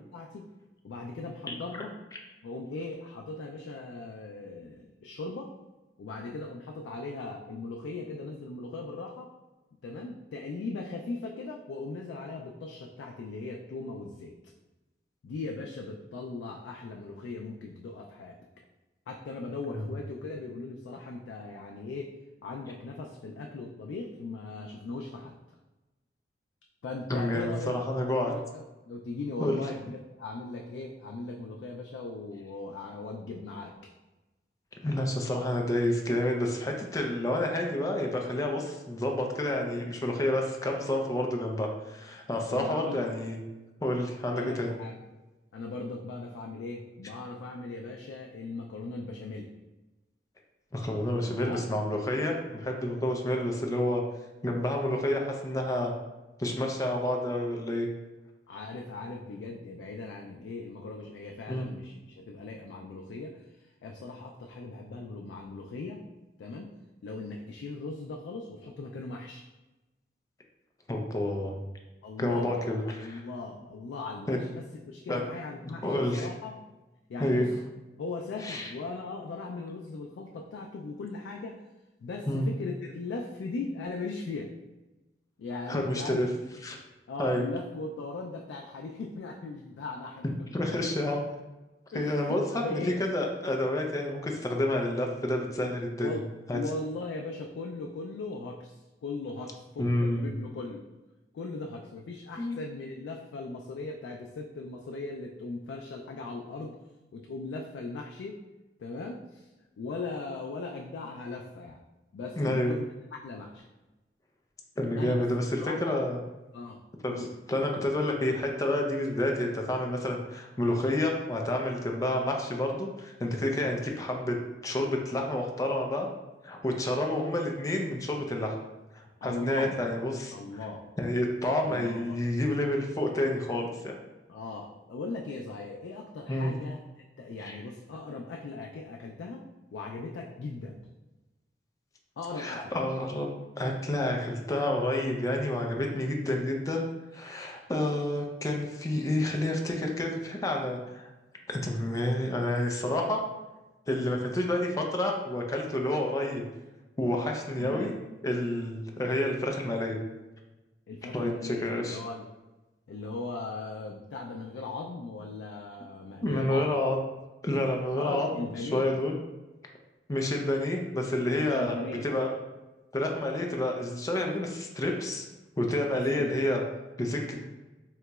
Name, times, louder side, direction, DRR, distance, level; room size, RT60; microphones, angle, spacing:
voice 1, 0.1-0.5 0.8-1.9 2.4-5.5 6.0-9.3 9.8-14.3 15.2-18.4 19.1-22.2 22.4-25.4 26.8-27.8 28.2-33.9 42.5-43.1 44.3-45.0 45.5-49.5 51.2-51.7 58.5-66.0 66.4-66.7 67.0-69.5 72.0-76.6 77.1-77.6 78.0-81.6 82.0-84.5 85.4-86.4 87.1-90.3 90.6-91.0 91.9-93.0 96.0-100.8 101.3-106.8 107.1-108.4 108.8-109.5 109.8-111.8 112.1-112.9 113.1-113.6 115.0-115.2 115.6-116.0 116.5-116.8 117.1-117.3 129.2-129.9 130.3-130.8 131.6-132.2 134.3-136.8 137.2-139.4 139.7-140.8 142.2-142.7 147.4-147.6 153.9-154.2 157.6-157.9 160.9-162.3 162.9-166.8 168.0-168.9 171.4-172.1 175.9-176.4, left 3 dB, 90° left, 1 dB, 0.3 m, -39 dB
voice 2, 27.1-28.3 29.4-29.6 34.8-43.4 43.8-44.7 50.7-54.0 54.4-55.9 56.4-57.9 61.5-61.7 70.9-71.7 72.2-73.2 74.3-74.4 75.1-75.2 75.6-76.3 77.2-77.5 78.4-78.7 82.3-82.5 85.7-86.3 86.6-86.8 87.2-87.4 90.5-91.2 91.9-92.4 92.7-96.2 96.5-96.6 99.8-100.3 102.4-102.6 112.4-112.7 114.8-116.2 117.0-117.2 117.5-124.4 124.6-126.1 126.4-128.6 128.9-130.3 131.0-134.0 136.3-136.5 137.4-137.6 142.4-143.3 143.6-146.9 147.1-151.1 151.5-153.2 153.9-156.5 157.0-157.9 158.2-160.0 161.1-162.0 166.2-167.0 167.4-169.2 170.1-172.3 172.9-175.3 175.6-176.6 177.0-177.4, left 1 dB, 20° left, 1 dB, 0.4 m, -29 dB
3.8 x 2.9 x 2.2 m, 1.1 s
head